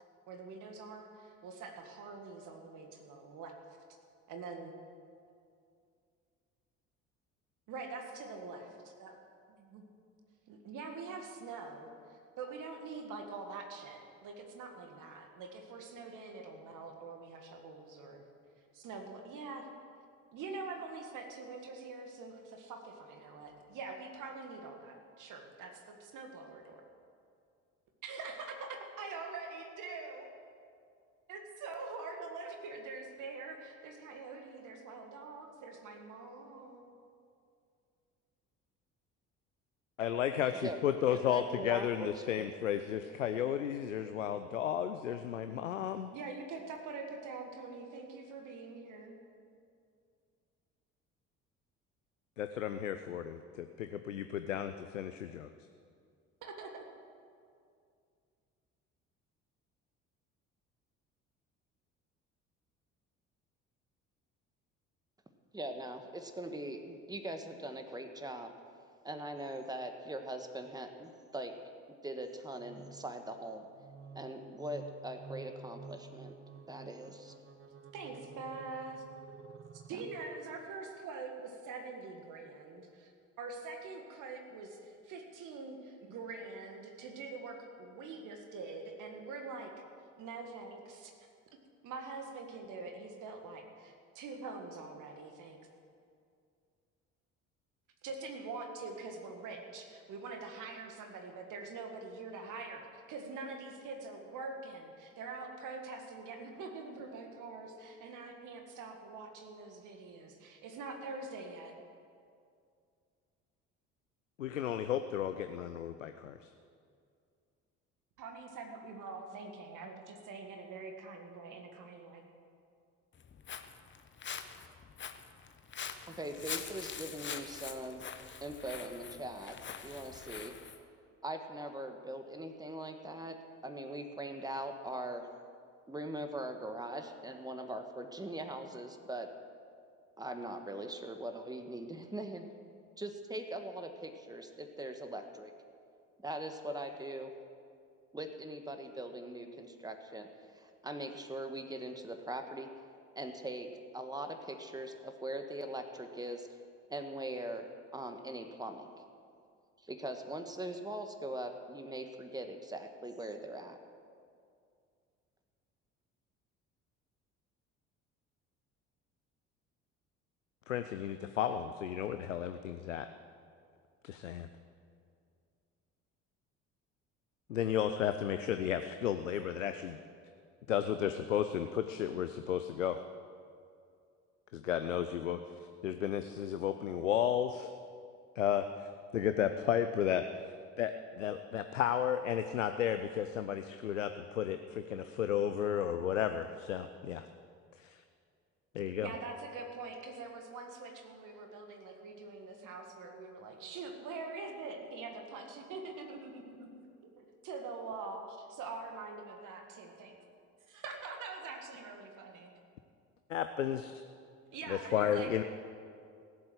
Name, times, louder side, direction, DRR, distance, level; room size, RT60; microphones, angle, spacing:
voice 1, 0.3-3.5 4.3-4.7 7.7-8.6 9.0-9.2 9.6-9.8 10.5-18.3 18.7-19.7 20.3-26.8 28.0-30.3 31.3-36.8 46.1-49.2 56.4-56.8 77.9-79.0 79.9-83.1 83.4-89.7 90.2-91.1 91.8-95.6 98.0-111.7 118.2-122.2 199.0-206.8 207.2-210.2 210.7-212.5 214.5-215.3, right 4 dB, 55° right, 4 dB, 1.9 m, -44 dB
voice 2, 40.0-46.1 52.4-55.5 114.4-116.5 170.7-173.1 174.0-174.5 177.5-180.0 180.7-183.0 184.5-185.4 185.8-187.7 188.4-190.2 190.8-197.3 197.8-198.0 198.7-199.1 213.3-213.9 214.7-215.4, left 10 dB, 90° left, 9 dB, 0.5 m, -33 dB
voice 3, 41.3-42.1 42.4-42.5 65.5-68.5 69.0-71.5 72.0-73.6 74.1-76.3 76.7-77.3 79.9-80.1 126.1-128.0 128.4-130.6 131.2-133.4 133.6-135.3 135.9-139.3 140.2-142.5 143.0-145.5 146.2-147.3 148.1-150.3 150.5-152.7 153.1-156.6 156.9-158.9 159.8-163.8, right 1 dB, 10° right, 6 dB, 1.5 m, -41 dB
sound 1, 72.6-80.5, right 5 dB, 35° right, 1.6 m, -52 dB
Walk footsteps, 123.1-130.8, left 7 dB, 30° left, 1.0 m, -44 dB
16.5 x 7.7 x 7.8 m, 2.3 s
figure-of-eight pair, 55°, 37 cm